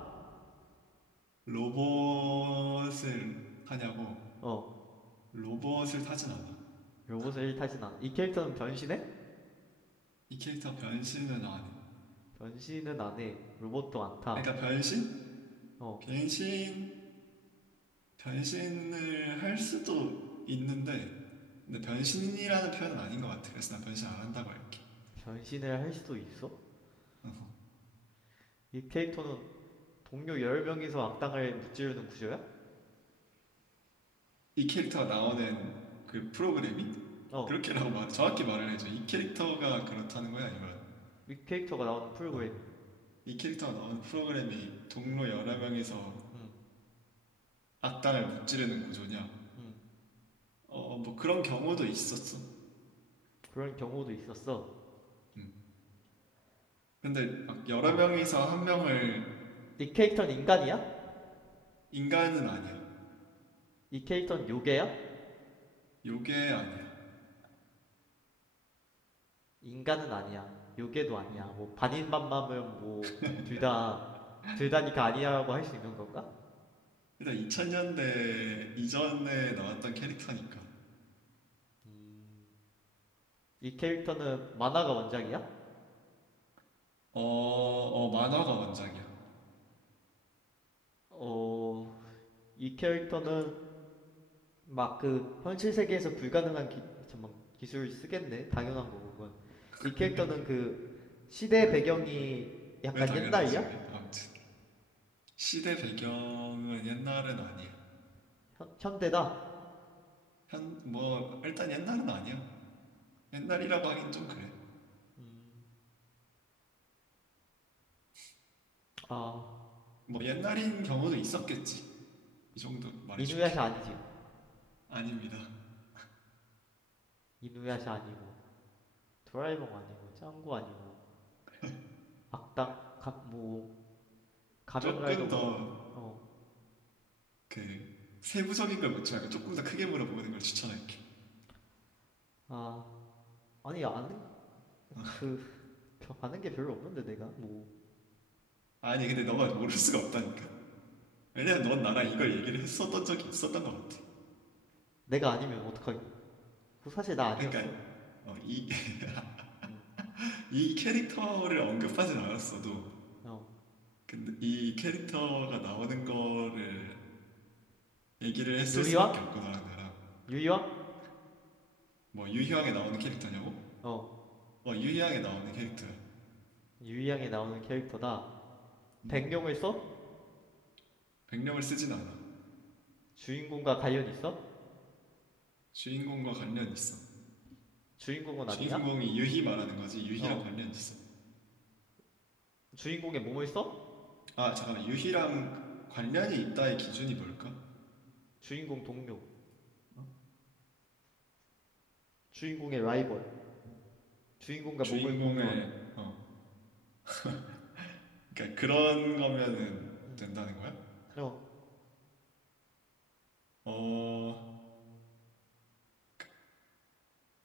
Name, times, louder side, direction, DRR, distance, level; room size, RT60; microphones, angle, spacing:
voice 1, 1.5-4.1 5.3-6.5 7.2-7.3 10.3-11.7 14.4-15.1 16.0-16.9 18.2-20.1 20.5-21.1 21.7-24.6 27.2-27.5 34.6-35.7 36.1-36.9 37.5-40.8 42.3-42.4 43.3-46.1 47.8-49.3 50.7-52.4 55.4-55.5 57.0-59.2 61.9-62.8 66.0-66.9 71.3-71.4 73.0-73.4 74.4-74.6 77.2-80.7 87.1-89.1 99.7-100.1 101.6-101.8 102.9-103.6 103.9-104.3 105.4-107.7 110.5-112.4 113.3-114.5 118.2-118.3 120.1-121.8 122.6-123.5 124.9-125.5 125.9-126.1 131.5-131.8 134.8-135.7 137.5-137.8 138.2-141.0 144.9-145.2 148.8-150.5 151.3-154.0 157.4-157.7 158.2-159.3 160.1-162.9 164.1-167.0 168.2-169.0 169.3-169.9 172.1-173.5 174.6-176.0 179.0-179.2 181.3-182.2 185.7-186.9 188.5-191.0 194.4-195.5 195.9-197.5 200.0-200.1 203.7-203.8 204.6-205.7 206.0-206.2 207.0-208.0 208.4-209.9 210.2-210.7 211.1-211.2 213.7-214.4 216.2-216.3, right 2 dB, 40° right, 7 dB, 0.8 m, -34 dB
voice 2, 7.1-9.0 12.4-14.4 15.8-16.0 25.2-26.5 28.7-29.4 30.1-32.4 37.3-37.5 41.3-42.6 45.0-45.2 46.3-46.5 49.6-49.8 53.6-54.6 57.8-58.0 59.8-60.8 63.9-64.9 69.6-70.5 70.8-73.1 73.5-74.0 74.6-76.2 81.9-82.3 83.6-85.4 91.1-92.1 92.6-93.5 94.7-96.8 97.1-97.3 97.6-100.7 101.3-102.5 102.8-103.6 108.8-109.3 115.2-115.5 119.1-119.4 123.2-124.0 127.4-128.3 129.3-130.9 132.6-132.7 133.0-133.6 134.7-135.4 135.9-136.2 142.5-142.8 143.6-144.2 145.1-145.6 146.0-147.6 155.1-156.0 156.8-157.5 159.7-159.9 163.2-163.4 168.7-169.1 170.3-170.6 173.8-174.0 176.8-178.2 179.1-179.7 183.2-184.3 188.0-188.8 190.2-190.4 192.8-193.6 198.4-199.2 202.3-203.2 204.4-205.5 210.1-210.2 211.2-211.4, left 1 dB, 5° left, 3 dB, 0.4 m, -35 dB
22.0 x 7.8 x 3.9 m, 2.1 s
head